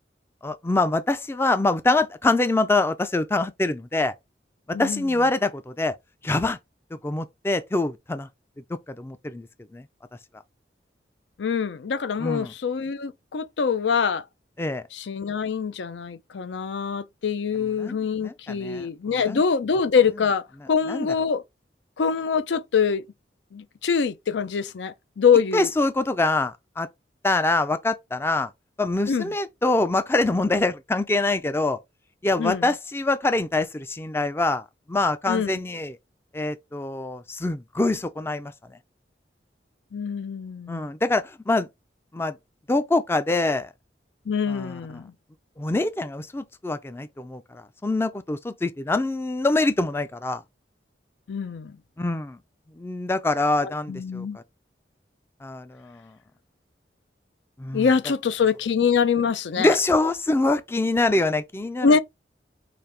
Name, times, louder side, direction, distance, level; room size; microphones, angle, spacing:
voice 1, 0.4-4.1 4.8-5.9 6.2-6.6 7.0-8.3 8.7-9.5 9.7-9.8 12.2-12.5 14.6-14.8 17.8-17.9 18.2-18.9 19.3-19.4 20.9-21.1 25.5-26.9 27.2-28.5 28.8-31.8 32.2-36.0 36.3-38.5 40.7-41.7 42.1-42.3 42.7-43.7 44.5-44.7 45.6-50.4 52.0-52.4 52.8-54.4 55.4-56.1 57.6-57.9 59.5-62.0, left 2 dB, 15° left, 0.3 m, -24 dB
voice 2, 4.7-5.2 11.4-14.2 14.9-21.4 22.0-23.0 23.5-25.7 29.1-29.3 32.4-32.7 35.3-35.5 39.9-40.9 44.3-45.1 51.3-51.7 53.6-54.4 57.7-59.7 61.8-62.0, left 6 dB, 90° left, 0.5 m, -24 dB
5.1 x 2.5 x 3.3 m
head